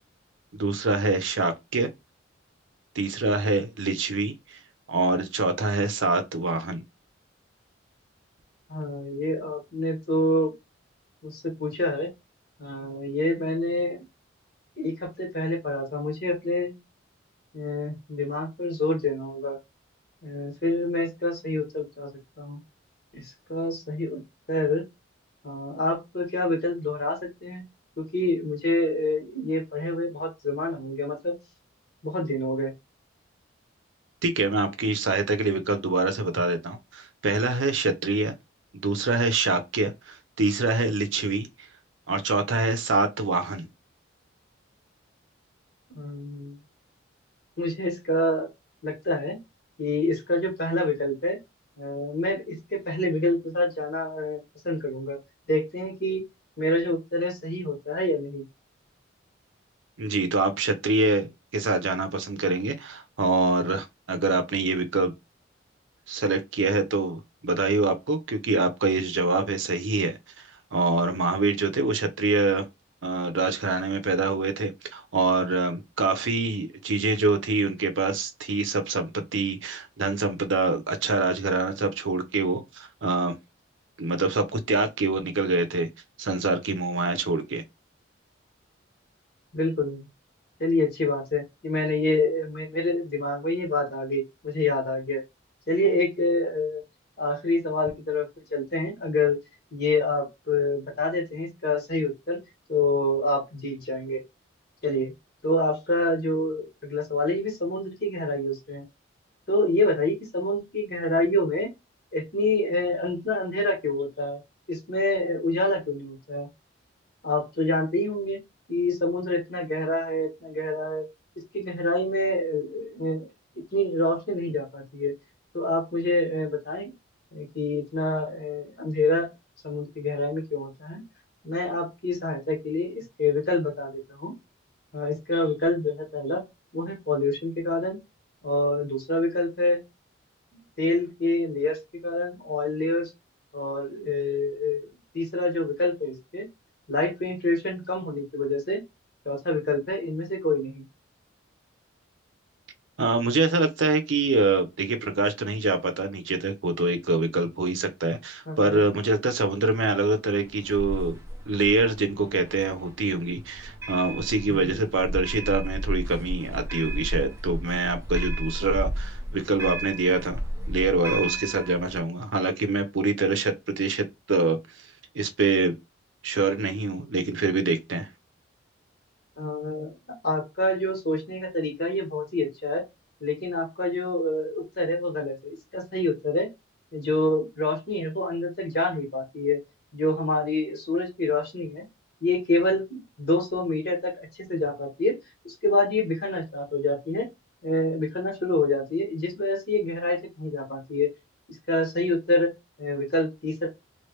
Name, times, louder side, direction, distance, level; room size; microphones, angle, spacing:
voice 1, 0.5-1.9 3.0-4.3 4.9-6.8 34.2-38.3 38.8-41.5 42.1-43.7 60.0-65.1 66.1-70.2 70.7-72.6 73.0-83.4 84.0-85.9 86.2-87.6 153.0-161.2 161.5-170.4 170.7-174.6 175.1-175.7 176.2-178.1, right 3 dB, 80° right, 0.7 m, -25 dB
voice 2, 8.7-10.5 11.2-12.1 12.6-14.0 14.8-16.7 17.5-19.6 20.2-22.1 22.4-22.6 23.1-24.2 24.5-24.8 25.4-27.6 28.0-31.4 32.0-32.7 45.9-46.5 47.6-48.5 48.8-49.4 49.8-51.4 51.8-54.4 54.6-55.2 55.5-56.2 56.6-58.4 89.5-90.1 90.6-95.2 95.7-96.8 97.2-99.4 99.7-102.4 102.7-104.2 104.8-105.1 105.4-108.8 109.5-111.7 112.1-114.4 114.7-116.5 117.2-118.4 118.7-121.1 121.5-123.3 123.7-125.1 125.5-126.9 127.3-129.3 129.6-131.0 131.4-134.3 134.9-136.4 136.7-138.0 138.4-139.8 140.5-143.1 143.5-144.9 145.1-146.4 146.9-148.8 149.2-150.8 158.5-158.8 164.5-164.8 179.4-180.0 180.2-182.8 183.2-186.5 186.9-189.6 189.9-191.8 192.2-195.1 195.4-197.3 197.6-201.1 201.7-202.5 202.8-203.7, left 2 dB, 55° left, 1.5 m, -27 dB
sound 1, 160.4-172.0, right 1 dB, 15° right, 0.4 m, -32 dB
3.2 x 2.3 x 3.1 m
head